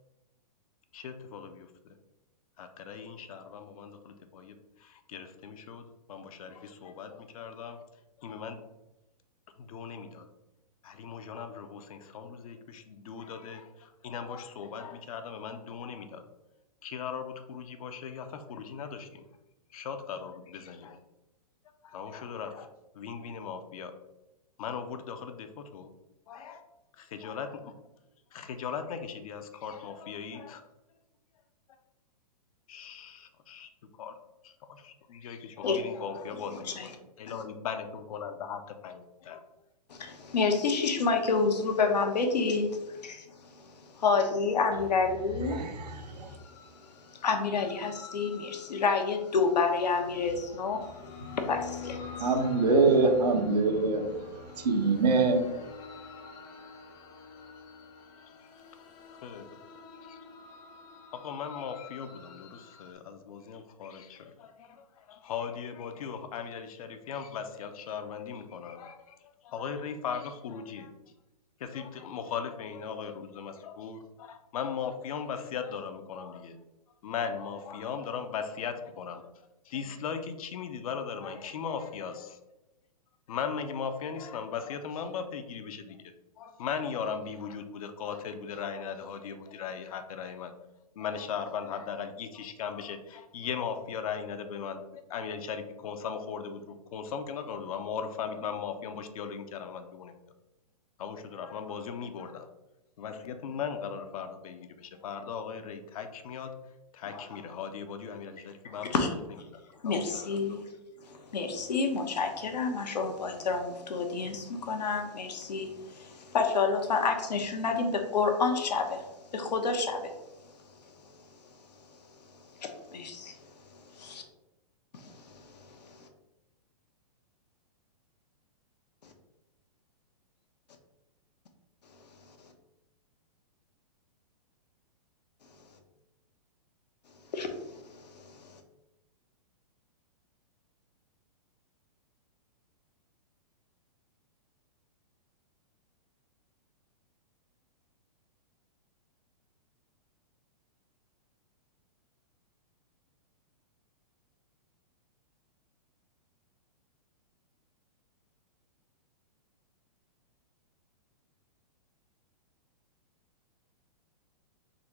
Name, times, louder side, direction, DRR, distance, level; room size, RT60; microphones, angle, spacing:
voice 1, 0.9-2.0 2.6-7.8 8.2-8.6 9.6-10.3 10.8-16.2 16.8-19.2 19.7-21.0 21.8-22.7 22.9-23.9 24.6-25.9 26.3-26.6 27.0-27.7 28.3-30.6 32.7-33.7 34.0-34.2 34.4-39.4 59.1-59.5 60.0-60.2 61.1-70.9 71.6-76.6 77.0-79.2 79.6-82.4 83.3-90.5 90.9-100.1 101.0-102.5 103.0-106.5 106.9-109.4 109.8-110.4, left 7 dB, 60° left, 8 dB, 0.6 m, -38 dB
voice 2, 39.9-42.7 44.0-45.6 47.2-50.8 51.5-52.0 108.6-109.1 109.8-110.7 111.0-120.1 122.3-124.2 124.9-126.1 137.3-138.6, left 4 dB, 85° left, 4 dB, 0.9 m, -29 dB
voice 3, 45.5-46.4 51.5-55.5, right 3 dB, 80° right, 4 dB, 1.0 m, -25 dB
sound 1, 46.1-62.9, left 6 dB, 20° left, 0.4 m, -47 dB
3.9 x 2.8 x 4.5 m, 0.97 s
hypercardioid pair, 140°, 21 cm